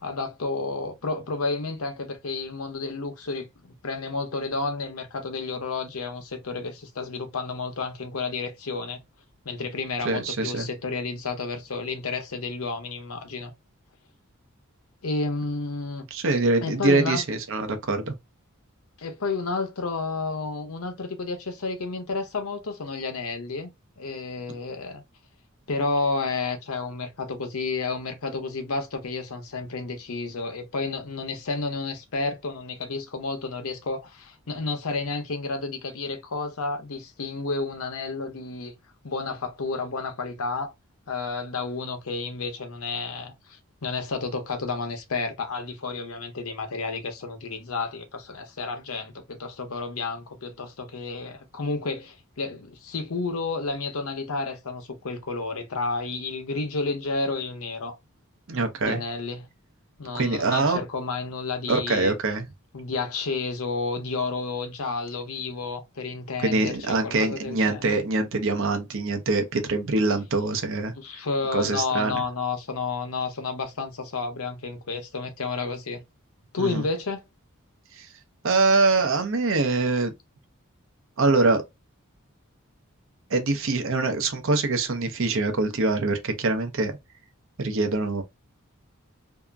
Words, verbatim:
adatto pro- probabilmente anche perché il mondo del luxury prende molto le donne, il mercato degli orologi è un settore che si sta sviluppando molto anche in quella direzione, mentre prima era Sì, molto sì, più sì. settorializzato verso l'interesse degli uomini, immagino. Ehm, Sì, direi, E, di poi direi di una- sì, sono d'accordo. e poi un altro, un altro tipo di accessori che mi interessa molto sono gli anelli, eh, però è, cioè, un mercato così, è un mercato così vasto che io sono sempre indeciso e poi no- non essendone un esperto, non ne capisco molto, non riesco, no- non sarei neanche in grado di capire cosa distingue un anello di buona fattura, buona qualità, eh, da uno che invece non è non è stato toccato da mano esperta, al di fuori ovviamente dei materiali che sono utilizzati, che possono essere argento, piuttosto che oro bianco, piuttosto che comunque le- sicuro la mia tonalità restano su quel colore, tra i- il grigio leggero e il nero, Ok. gli anelli. Non, Quindi, non ah, cerco mai nulla ok, di, ok. di acceso, di oro giallo vivo, per Quindi intenderci, o anche qualcosa del niente, genere. niente diamanti, niente pietre brillantose, Uff, cose no, no, strane. no, sono, no, sono abbastanza sobrio anche in questo, mettiamola così. Tu Mm. invece? Eh, a me, allora, è difficile, sono cose che sono difficili da coltivare perché chiaramente richiedono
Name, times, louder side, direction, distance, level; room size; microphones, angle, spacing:
voice 1, 0.0-9.0 9.4-13.5 15.0-16.1 16.6-17.2 19.0-23.7 24.0-25.0 25.7-38.7 39.0-40.7 41.1-57.9 58.8-59.5 60.0-62.1 62.7-68.0 70.9-76.0 76.5-77.2, left 3 dB, 90° left, 0.8 m, -31 dB
voice 2, 10.0-10.7 16.1-18.1 58.5-59.0 60.1-60.8 61.7-62.5 66.4-70.9 71.5-72.2 76.6-76.8 78.0-78.1 78.4-80.1 81.2-81.6 83.3-87.0 87.6-88.2, right 3 dB, 65° right, 0.7 m, -24 dB
2.8 x 2.4 x 2.2 m
head